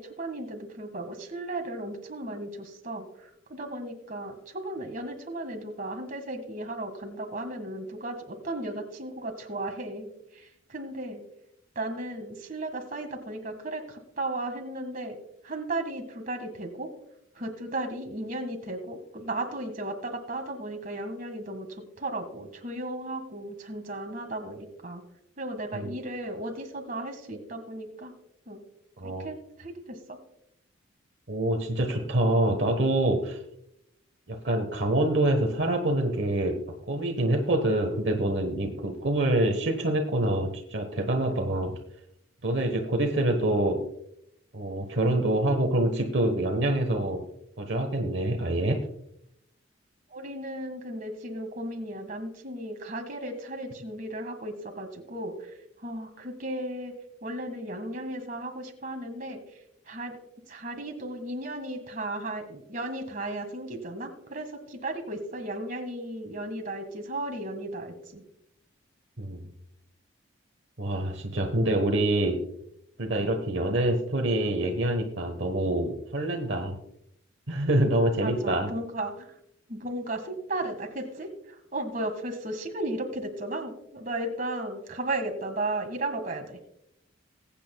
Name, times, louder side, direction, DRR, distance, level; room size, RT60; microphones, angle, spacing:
voice 1, 0.0-11.2 11.7-15.1 15.4-16.9 17.3-25.0 25.4-28.1 28.5-28.6 29.0-30.2 50.1-56.9 57.2-59.6 59.9-60.2 60.5-68.2 71.6-71.8 78.2-79.4 79.7-86.6, right 1 dB, 40° right, 5 dB, 1.7 m, -35 dB
voice 2, 31.3-33.4 34.3-36.5 36.9-41.7 42.4-43.8 44.5-47.2 47.6-48.8 69.2-69.4 70.8-72.4 73.0-76.8 77.5-78.7, right 1 dB, 60° right, 3 dB, 1.2 m, -26 dB
21.5 x 8.7 x 2.3 m, 0.78 s
head